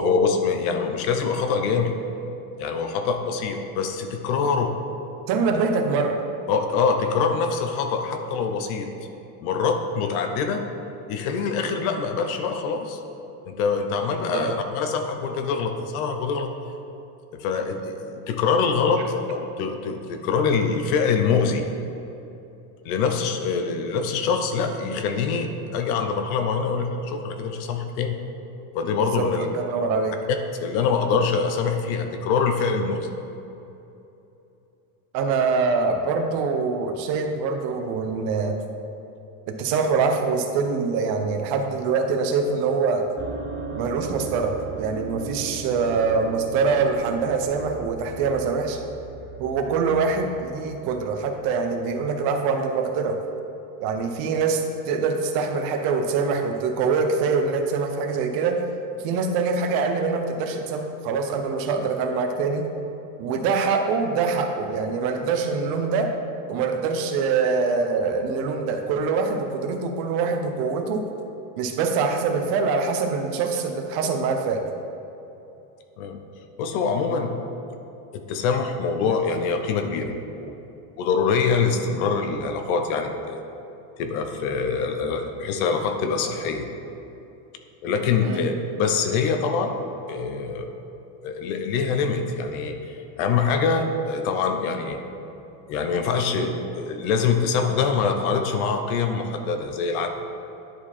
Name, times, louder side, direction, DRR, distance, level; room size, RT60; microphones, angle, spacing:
voice 1, 0.0-1.9 2.6-4.7 6.5-8.9 9.4-10.6 11.1-13.0 13.4-16.5 17.3-21.7 22.8-28.2 28.7-29.5 30.6-33.1 76.0-76.2 76.6-77.4 78.1-80.5 81.0-83.4 84.0-86.7 87.8-89.8 90.1-90.7 91.2-95.0 95.7-100.1, left 5 dB, 65° left, 6 dB, 0.9 m, -24 dB
voice 2, 5.3-6.2 14.3-14.6 29.1-30.2 35.1-38.6 39.5-43.1 43.8-48.8 49.4-53.2 53.8-58.6 59.0-62.7 63.2-66.1 66.5-71.1 71.6-74.7 88.2-88.4, right 4 dB, 50° right, 5 dB, 0.9 m, -24 dB
sound 1, 43.2-51.5, right 4 dB, 25° right, 0.6 m, -37 dB
11.0 x 4.8 x 4.3 m, 2.9 s
supercardioid pair, 155°, 47 cm